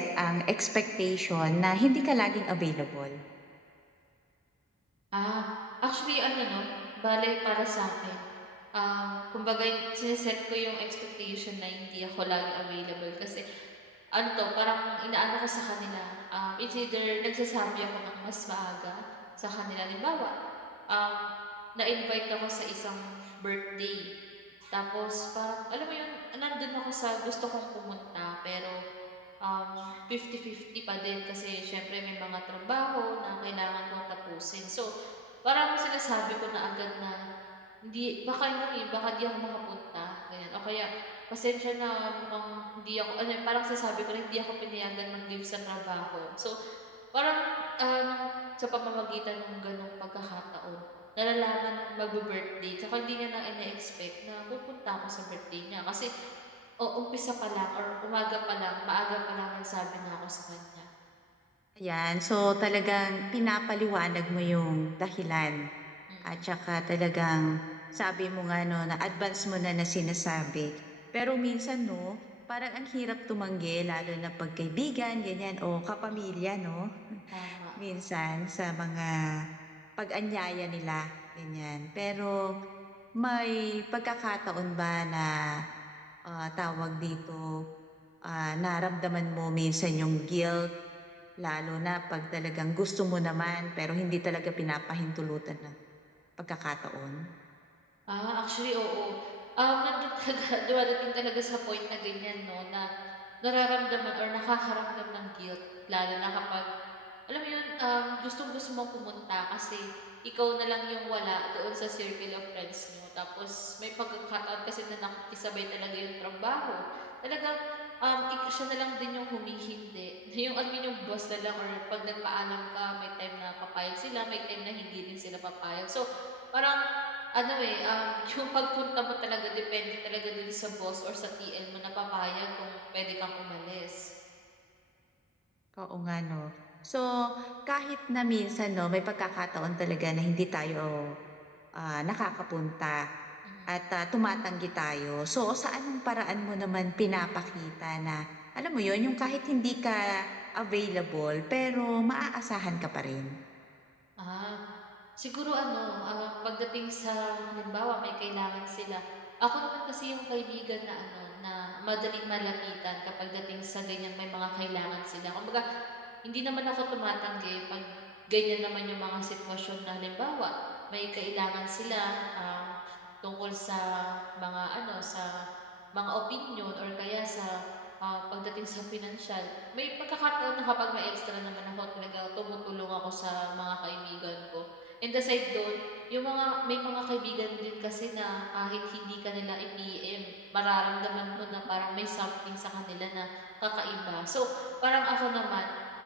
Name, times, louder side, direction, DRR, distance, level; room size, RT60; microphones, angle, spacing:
voice 1, 0.0-3.2 61.8-65.7 66.2-67.6 67.9-70.7 71.1-72.2 72.5-79.5 80.0-82.6 83.1-85.7 86.2-87.6 88.2-90.7 91.4-95.7 96.4-97.3 135.8-136.5 136.8-141.2 141.7-143.1 143.7-148.3 148.6-150.3 150.5-153.4, equal, ahead, 5 dB, 0.4 m, -32 dB
voice 2, 5.1-5.4 5.8-6.7 7.0-8.2 8.7-10.9 11.2-13.7 14.1-19.0 19.4-20.3 20.9-21.3 21.7-24.1 24.6-28.8 29.4-35.1 35.4-37.3 37.8-40.9 41.3-46.8 47.1-48.3 48.6-50.8 51.2-56.3 56.8-60.9 66.1-66.5 76.3-76.4 77.3-77.8 98.1-102.9 103.4-105.6 105.9-106.8 107.3-109.9 110.2-117.6 118.0-126.3 126.5-126.9 127.3-134.1 143.4-143.8 154.2-154.6 155.2-159.0 159.4-165.8 166.2-167.9 168.3-170.5 170.9-173.0 173.2-175.5 175.9-177.6 178.0-185.8 186.1-195.7, right 2 dB, 25° right, 1 dB, 0.9 m, -34 dB
15.0 x 13.0 x 2.6 m, 2.6 s
head